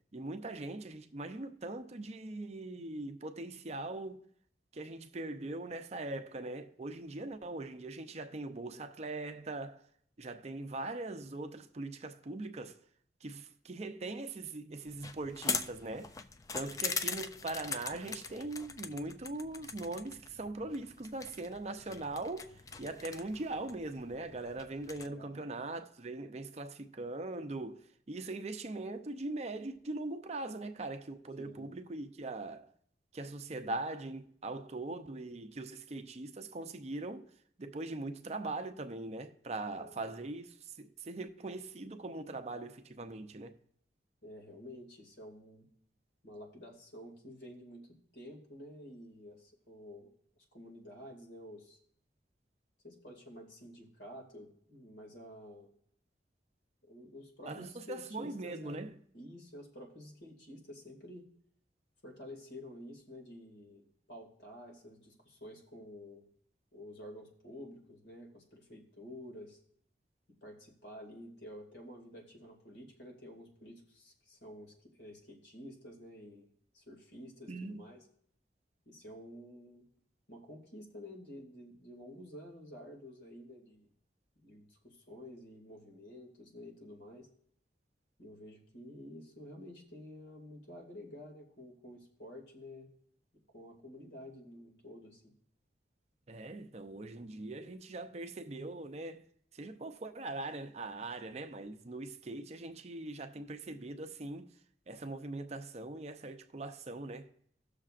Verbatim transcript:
E muita gente, a gente imagina o tanto de potencial que a gente perdeu nessa época, né? Hoje em dia não, hoje em dia a gente já tem o Bolsa Atleta, já tem várias outras políticas públicas que, f- que retêm esses, esses esportistas, né? Tanto que aqui no Paraná a gente tem muitos nomes que são prolíficos da cena nacional e até mundial mesmo, né? A galera vem ganhando campeonatos, vem, vem se classificando. E isso é investimento de médio e de longo prazo, né, cara? Que o poder Sim. público e que a, que a sociedade em- ao todo e que os skatistas conseguiram depois de muito trabalho também, né? Para fazer isso se- ser reconhecido como um trabalho efetivamente, né? É, realmente, isso é um- uma lapidação que vem de muito tempo, né? E as, o- as comunidades, né? Os, não sei se pode chamar de sindicato, mas a, os As próprios associações skatistas, mesmo, né? né? Isso, é, os próprios skatistas sempre fortaleceram isso, né? De pautar essas discussões com os órgãos públicos, né? Com as prefeituras, e participar ali, ter até uma vida ativa na política, né? Tem alguns políticos que são esqui- eh, skatistas, né? E surfistas e tudo Sim. mais. Isso é um, uma conquista, né? De, de, de longos anos árduos aí, né? De, de discussões e movimentos, né? E tudo mais. E eu vejo que isso realmente tem a- muito a agregar, né? Com, com o esporte, né? E com a comunidade no todo, assim. É, então, hoje em dia a gente já percebeu, né? Seja qual for a área, a área, né? Mas no skate a gente já tem percebido, assim, essa movimentação e essa articulação, né?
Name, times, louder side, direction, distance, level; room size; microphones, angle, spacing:
voice 1, 0.1-4.2 4.7-9.8 10.2-12.8 13.2-16.1 16.5-32.7 33.1-37.3 37.6-43.5 57.4-58.9 77.5-77.8 96.3-99.3 99.5-104.5 104.9-107.3, right 2 dB, 35° right, 0.5 m, -41 dB
sound 1, 14.9-25.1, left 5 dB, 20° left, 0.3 m, -42 dB
voice 2, 24.9-25.4 31.4-31.7 39.7-40.2 44.2-45.7 46.2-50.1 50.5-51.8 52.8-55.7 56.8-58.8 59.1-61.3 62.0-66.2 66.7-69.6 70.4-76.5 76.7-78.0 78.9-79.8 80.3-83.9 84.4-87.3 88.2-92.9 93.5-95.3, left 1 dB, 90° left, 2.3 m, -50 dB
17.5 x 6.5 x 2.5 m
head